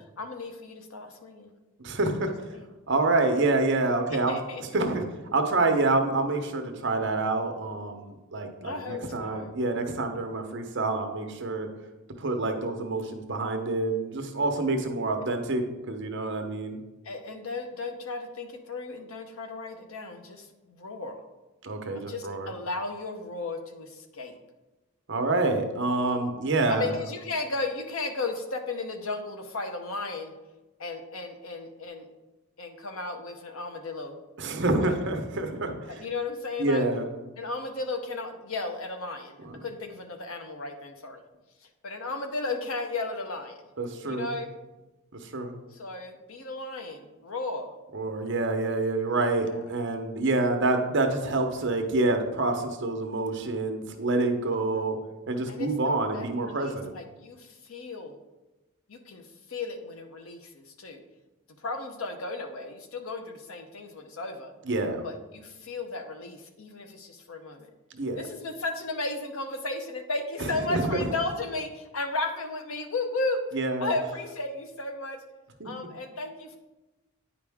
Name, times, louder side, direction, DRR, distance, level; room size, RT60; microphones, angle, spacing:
voice 1, 0.2-1.5 2.5-2.7 4.1-4.6 8.6-9.5 17.0-21.2 21.9-24.3 26.7-30.3 30.8-32.1 32.6-34.2 34.8-34.9 35.9-36.8 37.4-41.2 41.8-43.6 44.1-44.5 45.7-47.7 49.5-49.6 55.5-55.7 56.1-58.1 58.9-59.2 59.5-61.0 61.6-64.5 65.0-67.7 68.2-73.4 73.8-75.2 75.6-76.6, left 3 dB, 75° left, 6 dB, 0.9 m, -34 dB
voice 2, 1.8-2.3 2.9-5.0 5.3-11.7 12.2-16.8 21.6-22.5 25.1-26.9 34.4-36.0 36.6-37.1 39.4-39.5 43.8-44.3 45.1-45.5 47.9-55.0 55.3-56.9 64.7-65.0 67.9-68.2 70.4-71.0 73.5-73.9 75.6-75.7, right 2 dB, 55° right, 5 dB, 0.9 m, -27 dB
9.3 x 5.1 x 3.5 m, 1.1 s
head